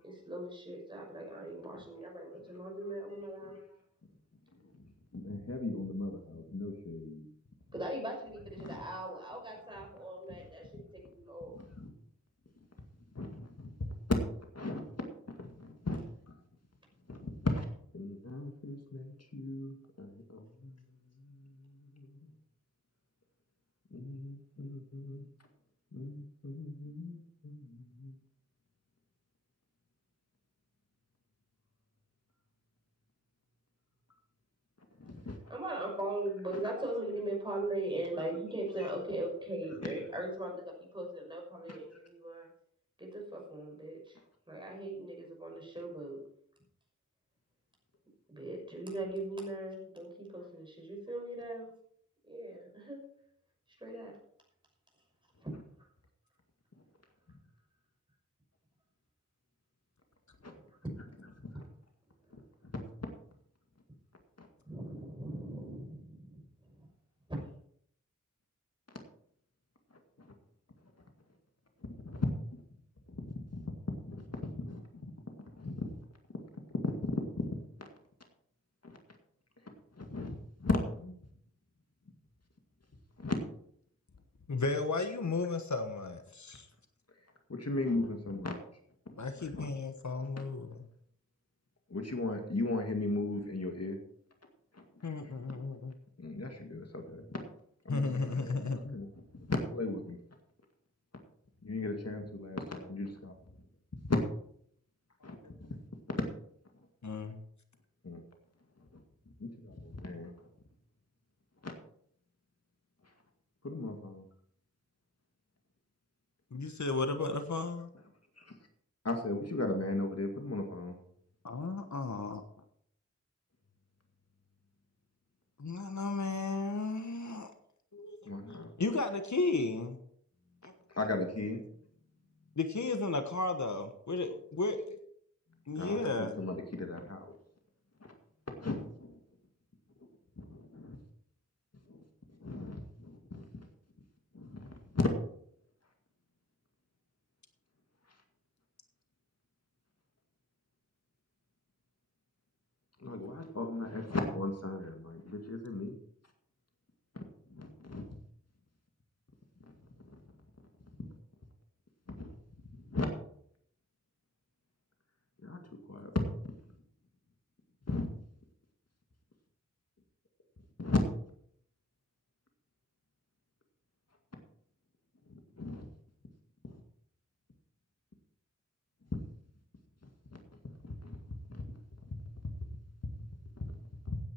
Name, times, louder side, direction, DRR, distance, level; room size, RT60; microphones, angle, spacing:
voice 1, 0.0-3.6 7.7-11.5 35.5-42.5 43.0-44.2 44.5-46.2 48.3-51.7 52.2-53.0 53.8-54.1 55.4-55.5 55.8-55.9 60.8-60.9 61.5-61.6 64.6-66.8 67.3-67.4, right 1 dB, 15° right, -1 dB, 6.1 m, -40 dB
voice 2, 3.1-3.6 5.1-7.3 8.6-8.8 11.5-11.9 13.1-13.7 14.5-14.8 15.3-16.0 17.1-17.6 17.9-20.8 21.2-22.3 23.9-25.3 25.9-28.1 35.0-35.4 36.5-36.6 41.7-41.8 60.4-60.5 61.4-61.6 64.4-64.5 70.2-70.3 72.0-72.6 73.1-73.6 73.9-74.8 75.6-76.0 76.7-77.4 78.8-79.0 80.0-81.2 83.2-83.3 87.5-88.6 89.1-89.7 91.9-94.0 94.7-94.8 96.2-97.2 97.9-99.1 99.3-100.2 101.6-103.3 104.1-104.2 105.2-105.4 108.0-108.2 109.4-110.3 111.6-111.7 113.6-114.3 118.4-118.5 119.0-121.0 128.3-128.7 130.9-131.6 135.8-137.3 138.5-139.2 140.4-141.0 141.9-142.0 142.4-143.7 144.3-145.1 153.0-156.0 157.1-157.2 157.5-158.1 162.1-162.3 162.7-163.1 165.4-165.6 165.9-166.1 167.9-168.1 170.8-171.0 175.3-175.9 180.3-180.4 180.8-181.2 181.5-181.6 182.1-182.2 183.6-183.7 184.1-184.2, left 2 dB, 55° left, 4 dB, 2.1 m, -37 dB
voice 3, 84.5-86.7 89.2-90.9 95.0-95.9 97.9-98.8 105.4-105.5 107.0-107.4 116.5-117.9 121.4-122.4 125.6-127.5 127.9-128.2 128.5-130.0 130.6-130.7 131.0-131.1 132.6-135.0 135.7-136.4, left 3 dB, 70° left, 7 dB, 1.3 m, -34 dB
15.5 x 9.7 x 4.5 m, 0.65 s
wide cardioid pair, 65°, 30 cm